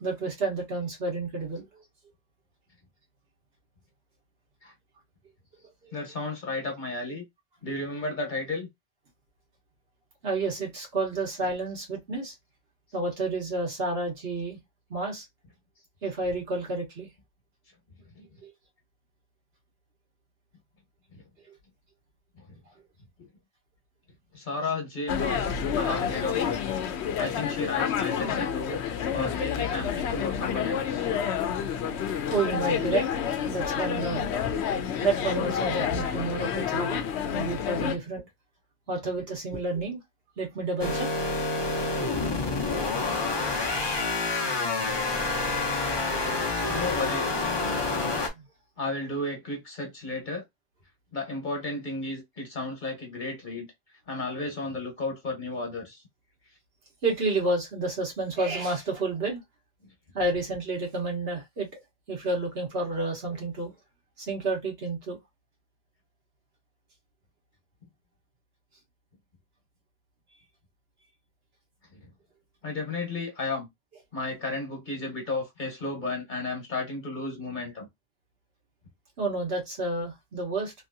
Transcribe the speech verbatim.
The twist and the turns were incredible. That sounds right up my alley. Do you remember the title? Uh, yes, it's called The Silence Witness. The author is uh, Sarah J. Maas, if I recall correctly. Sarah J. Maas. I think she writes fantasy. Oh, you might be right. That's one. Uh, that one was uh, more of a thriller, and it was a different author with a similar name. Let me double check. No worries. I will do a quick search later. The important thing is it sounds like a great read. I'm always on the lookout for new authors. It really was. The suspense was a masterful bit. I recently recommend uh, it if you are looking for uh, something to sink your teeth into. I definitely I am. My current book is a bit of a slow burn and I'm starting to lose momentum. Oh no, that's uh, the worst.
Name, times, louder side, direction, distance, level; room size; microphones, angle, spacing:
voice 1, 0.0-1.8 5.8-5.9 10.2-12.3 12.9-14.6 14.9-15.2 16.0-17.1 18.4-18.5 32.3-33.1 33.4-34.3 35.0-37.0 37.3-38.2 38.9-40.0 40.4-41.1 48.3-48.4 57.0-59.4 60.1-61.7 62.1-63.7 64.2-65.2 79.2-80.7, right 3 dB, 70° right, 1.5 m, -30 dB
voice 2, 5.9-7.3 7.6-8.7 18.1-18.3 21.1-21.2 22.4-22.6 23.2-23.3 24.3-26.6 27.2-28.8 29.1-31.1 46.6-47.5 48.8-50.4 51.1-53.7 54.1-56.0 71.9-72.1 72.6-73.7 74.1-77.9, left 2 dB, 50° left, 1.3 m, -33 dB
sound 1, 25.1-38.0, left 8 dB, 85° left, 0.9 m, -29 dB
sound 2, 40.8-48.3, left 3 dB, 30° left, 0.6 m, -28 dB
3.1 x 2.7 x 2.6 m
omnidirectional pair, 1.1 m